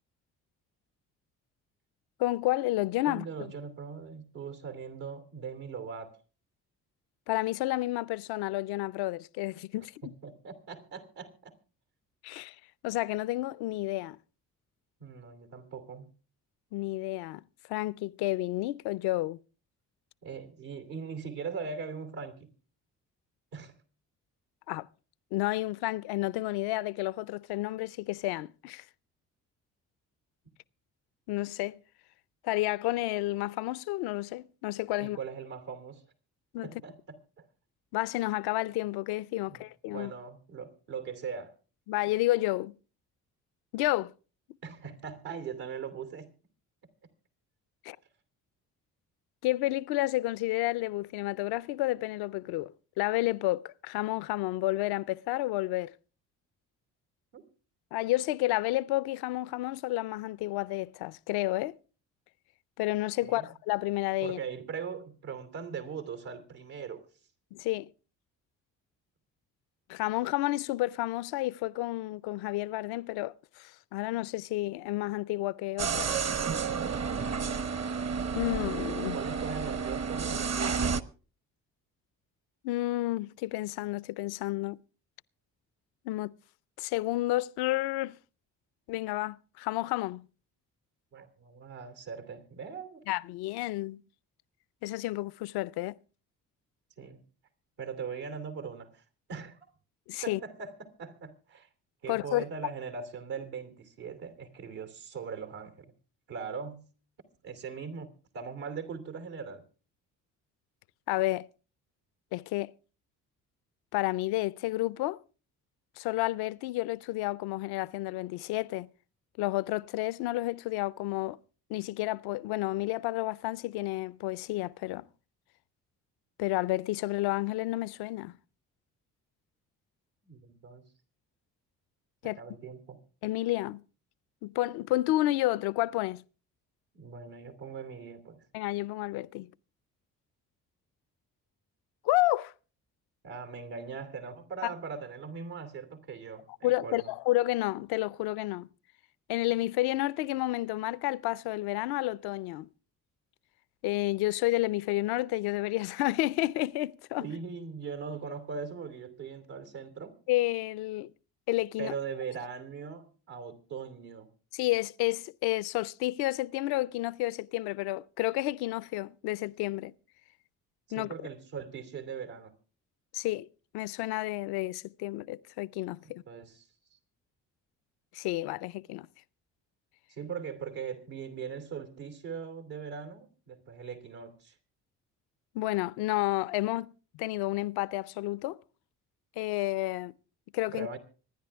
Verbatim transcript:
¿Con cuál? ¿Los ¿Cuál Jonas de los Brothers? Jonas Brothers estuvo saliendo Demi Lovato? Para mí son la misma persona, los Jonas Brothers, que decirte. O sea, que no tengo ni idea. No, yo tampoco. Ni idea. Frankie, Kevin, Nick o Joe. Eh, y, y ni siquiera sabía que había un Frankie. Ah, no hay un Frank, eh, no tengo ni idea de que los otros tres nombres sí que sean. No sé. ¿Estaría con el más famoso? No lo sé. No sé cuál es el ¿Y más. cuál es el más famoso? No tengo- Va, se nos acaba el tiempo. ¿Qué decimos? ¿Qué decimos? Bueno, lo, lo que sea. Va, yo digo Joe. Joe. Ay, yo también lo puse. ¿Qué película se considera el debut cinematográfico de Penélope Cruz? La Belle Époque, Jamón Jamón, Volver a empezar o Volver. Ah, yo sé que la Belle Époque y Jamón Jamón son las más antiguas de estas, creo, ¿eh? Pero no sé cuál fue Sí, la primera de porque ellas. ahí prego- preguntan debut, o sea, el primero. Sí, Jamón Jamón es súper famosa y fue con, con Javier Bardem, pero uf, ahora no sé si es más antigua que otra. ¿Cuál Mm, escogen los Johnson en la película? mm, estoy pensando, estoy pensando. Tenemos segundos. Mm, venga, va. Jamón Jamón. Bueno, vamos a hacerte. ¿Ve? Ya, bien. Esa sí un poco fue suerte, ¿eh? Sí, pero te voy ganando por una. Sí, ¿Qué por suerte. poeta de la generación del veintisiete escribió sobre Los Ángeles? Claro, ese mismo. Estamos mal de cultura general. A ver, es que para mí de este grupo, solo Alberti yo lo he estudiado como generación del veintisiete. Los otros tres no los he estudiado como ni siquiera, poe- bueno, Emilia Pardo Bazán sí tiene poesías, pero, pero Alberti sobre Los Ángeles no me suena. Entonces, se ¿Qué- acaba el tiempo. Emilia, pon, pon tú uno y yo otro, ¿cuál pones? Bueno, yo pongo Emilia, pues. Venga, yo pongo Alberti. ¡Uh! Ah, me engañaste, nada más para, para tener los mismos aciertos que yo. El Juro- te lo colmo. juro que no, te lo juro que no. En el hemisferio norte, ¿qué momento marca el paso del verano al otoño? Eh, yo soy del hemisferio norte, yo debería saber esto. Sí, yo no conozco eso porque yo estoy en todo el centro, El, el equino- pero de verano a otoño. Sí, es, es, es solsticio de septiembre o equinoccio de septiembre, pero creo que es equinoccio de septiembre. Sí, No, porque creo- el solsticio es de verano. sí, me suena de, de septiembre, esto, equinoccio. Entonces, Sí, vale, es equinoccio. sí, porque, porque vi- viene el solsticio de verano, después el equinoccio. Bueno, no, hemos tenido un empate absoluto. Eh, creo que Revancha.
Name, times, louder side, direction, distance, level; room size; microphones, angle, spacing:
voice 1, 2.2-3.3 7.3-10.1 12.2-12.5 12.8-14.2 16.7-17.4 17.7-19.4 24.7-24.9 25.3-28.8 31.3-31.8 32.4-35.2 36.5-36.7 37.9-40.1 41.9-42.7 43.7-44.1 47.8-48.0 49.4-55.9 57.9-61.8 62.8-64.4 67.5-67.9 69.9-76.2 78.3-79.2 82.6-84.8 86.0-86.4 86.8-88.2 88.9-90.3 93.1-94.0 94.8-96.0 100.1-100.4 102.1-102.4 111.1-111.5 112.3-112.7 113.9-115.2 116.0-118.9 119.4-121.4 121.7-125.1 126.4-128.4 132.2-132.4 133.2-133.8 134.4-136.2 138.5-139.5 142.0-142.5 144.6-144.7 146.6-148.7 149.3-152.7 153.8-157.3 160.3-161.1 161.5-161.9 164.5-169.9 170.9-171.1 173.1-173.5 173.7-176.2 178.1-179.1 185.5-188.6 189.4-190.1 190.5-190.9, left 18 dB, 75° left, 0.6 m, -30 dB
voice 2, 3.1-6.1 10.0-11.6 15.0-16.1 20.2-22.5 23.5-23.8 35.0-36.0 36.6-37.4 39.4-39.6 39.9-41.5 44.6-46.3 57.3-57.4 63.2-63.5 64.2-67.1 79.1-80.9 91.1-93.0 97.0-97.2 97.8-99.6 100.2-101.7 102.0-105.9 106.3-106.8 107.4-108.1 108.3-109.6 130.2-130.8 132.2-133.0 136.9-138.4 143.2-147.1 157.2-160.2 161.8-164.3 170.9-172.5 176.0-177.0 180.1-184.6 190.7-191.0, right 6 dB, 75° right, 3.1 m, -40 dB
sound 1, 75.8-81.0, right 5 dB, 40° right, 1.1 m, -31 dB
25.5 x 10.5 x 3.5 m
hypercardioid pair, 55°, 39 cm